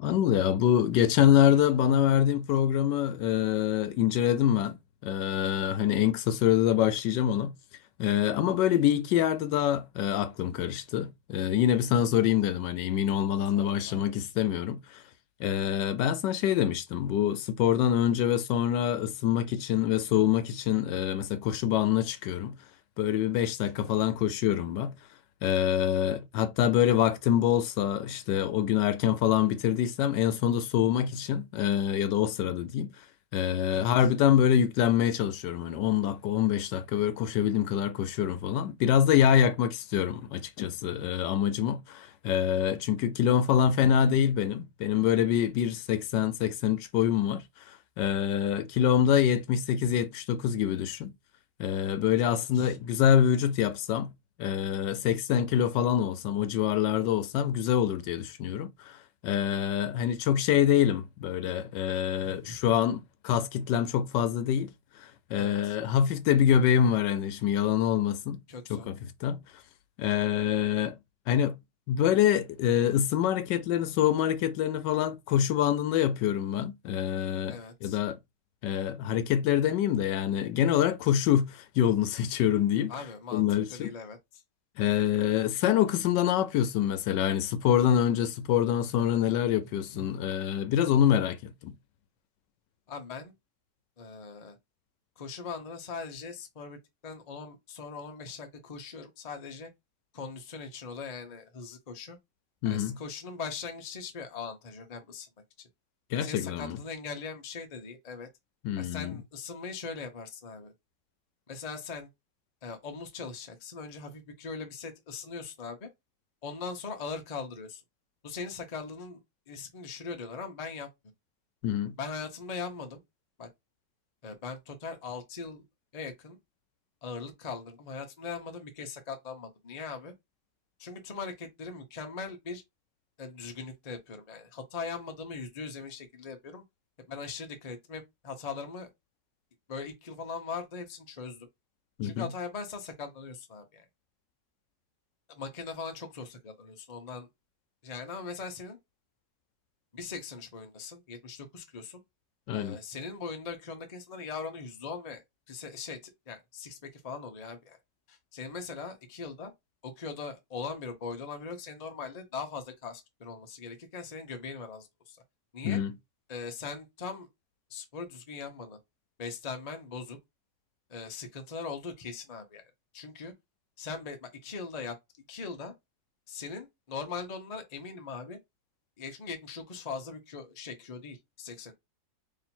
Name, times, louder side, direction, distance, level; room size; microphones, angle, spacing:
voice 1, 0.0-4.8 5.0-7.5 8.0-15.0 15.4-22.6 23.0-24.9 25.4-32.9 33.3-51.1 51.6-54.1 54.4-64.7 65.0-68.4 68.7-69.0 69.2-69.4 70.0-71.0 71.3-71.6 71.9-78.2 78.6-82.9 83.3-83.9 84.8-91.7 102.6-103.0 106.1-106.8 108.6-109.1 121.6-121.9 142.0-142.3 152.5-152.8 165.6-165.9, left 10 dB, 85° left, 1.2 m, -25 dB
voice 2, 13.5-14.0 33.7-33.9 52.2-52.8 62.2-62.6 65.3-65.8 68.5-68.9 77.5-78.0 82.9-84.4 89.9-90.3 92.9-93.3 94.0-94.6 95.2-99.7 100.1-102.2 102.6-105.3 105.6-105.7 106.2-108.3 108.8-110.7 111.5-112.1 112.6-115.9 116.4-117.8 118.2-120.9 122.0-123.0 123.4-123.5 124.2-125.6 125.9-126.4 127.0-130.1 130.8-132.6 133.2-136.6 137.1-138.9 139.7-141.5 142.0-143.8 145.3-147.3 147.8-148.8 149.9-152.0 152.5-156.8 157.0-157.8 158.1-159.5 159.8-165.2 165.5-165.8 166.3-167.3 167.7-168.8 169.2-170.2 170.9-172.6 172.9-173.3 173.8-175.0 175.3-175.7 176.3-178.4 179.0-181.7, left 5 dB, 40° left, 0.5 m, -40 dB
3.1 x 2.8 x 4.3 m
omnidirectional pair, 1.9 m